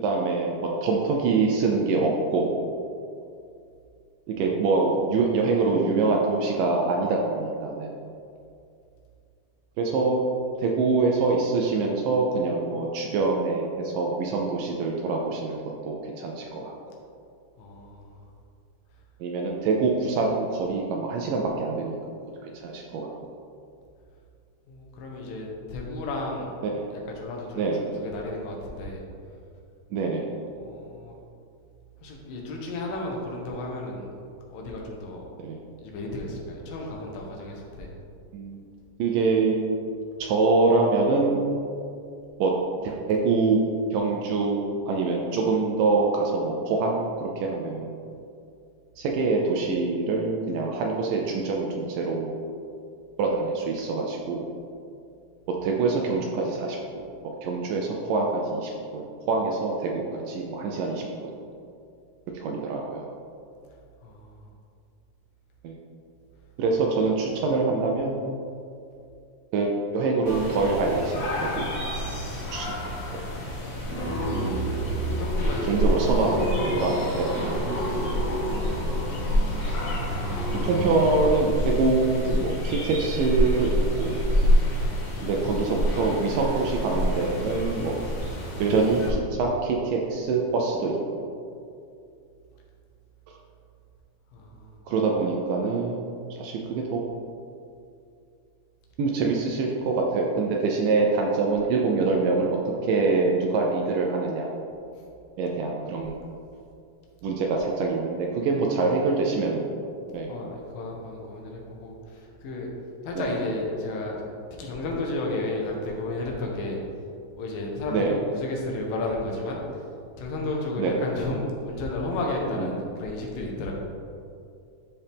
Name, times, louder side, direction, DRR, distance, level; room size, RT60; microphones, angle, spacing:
voice 1, 0.0-2.5 4.3-7.9 9.8-10.2 10.6-16.7 19.2-21.9 22.4-23.1 26.6-26.9 27.6-27.8 29.9-30.3 35.4-35.6 38.3-38.6 39.0-39.8 40.2-41.6 42.4-42.5 42.8-43.6 43.9-47.9 49.0-52.4 53.2-54.4 55.6-56.8 57.4-61.4 62.3-63.0 65.6-65.7 66.6-68.4 69.5-69.7 69.9-71.7 72.5-72.7 75.6-77.3 79.0-79.1 80.6-84.2 85.2-88.0 88.6-91.3 94.9-97.0 99.0-104.5 105.4-106.2 107.2-109.7 110.1-110.3 113.2-113.3 117.9-118.2 120.8-120.9 122.6-122.7, right 3 dB, 80° right, 0 dB, 2.2 m, -25 dB
voice 2, 17.6-18.1 24.7-26.5 26.9-29.0 30.5-31.1 32.0-34.1 34.5-35.2 35.8-37.9 64.0-64.5 73.7-74.1 74.8-76.0 77.2-77.7 94.3-94.8 110.2-112.7 113.0-114.2 114.6-116.8 117.4-119.6 120.2-123.7, left 2 dB, 75° left, -1 dB, 2.7 m, -33 dB
sound 1, 70.3-89.1, equal, 50° left, 1.5 m, -28 dB
sound 2, 73.9-81.3, equal, 35° left, 0.9 m, -30 dB
12.5 x 4.3 x 3.5 m, 2.4 s
omnidirectional pair, 4.1 m